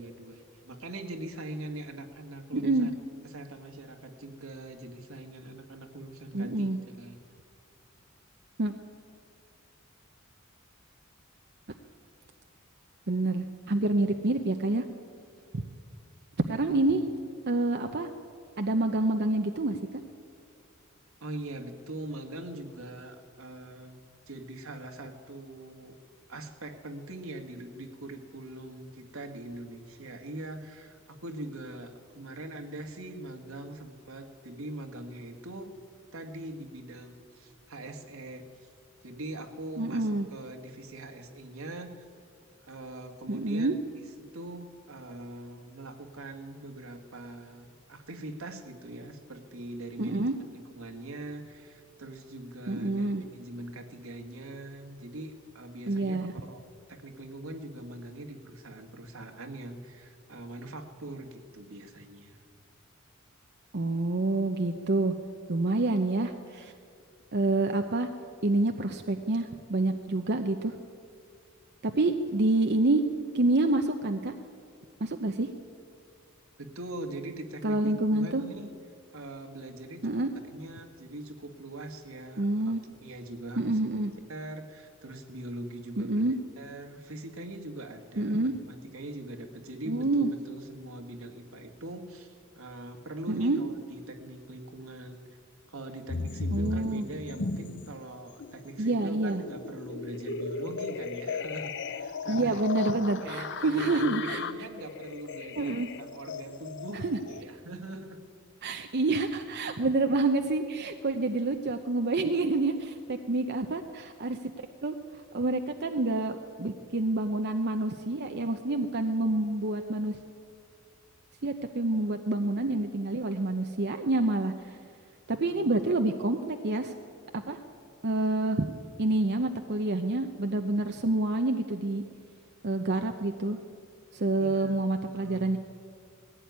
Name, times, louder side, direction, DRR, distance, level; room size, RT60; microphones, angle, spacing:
voice 1, 0.0-2.9 3.2-6.7 7.0-7.2 16.9-17.1 21.2-26.0 26.3-35.7 36.1-38.7 39.0-42.1 42.6-43.8 44.3-56.2 56.5-56.6 56.9-62.4 76.6-78.7 79.1-82.7 83.0-83.8 84.3-86.2 86.6-95.3 95.7-102.6 103.2-108.2 125.3-126.0 134.4-134.8 135.1-135.6, right 1 dB, 80° right, 5 dB, 1.9 m, -42 dB
voice 2, 2.5-2.9 6.3-6.8 8.6-8.7 13.1-14.8 16.4-17.0 17.5-18.1 18.6-19.8 39.8-40.3 43.3-43.7 50.0-50.3 52.7-53.2 55.9-56.3 63.7-65.1 65.5-66.7 67.3-68.1 68.4-70.8 71.8-73.0 73.3-74.3 75.0-75.5 77.6-78.4 80.0-80.3 82.4-82.8 83.6-84.1 86.0-86.4 88.2-88.5 89.9-90.3 93.3-93.6 96.5-97.1 98.8-99.4 102.3-104.4 105.6-105.9 107.0-107.2 108.6-114.4 114.8-114.9 115.3-120.2 121.4-124.8 125.3-126.9 127.3-127.6 128.0-128.6 129.0-132.0 132.6-133.6 134.1-135.6, right 2 dB, 50° right, 5 dB, 0.8 m, -27 dB
sound 1, 96.1-98.0 98.4-107.4, left 4 dB, 60° left, 0.7 m, -36 dB
19.0 x 16.0 x 9.5 m, 2.3 s
head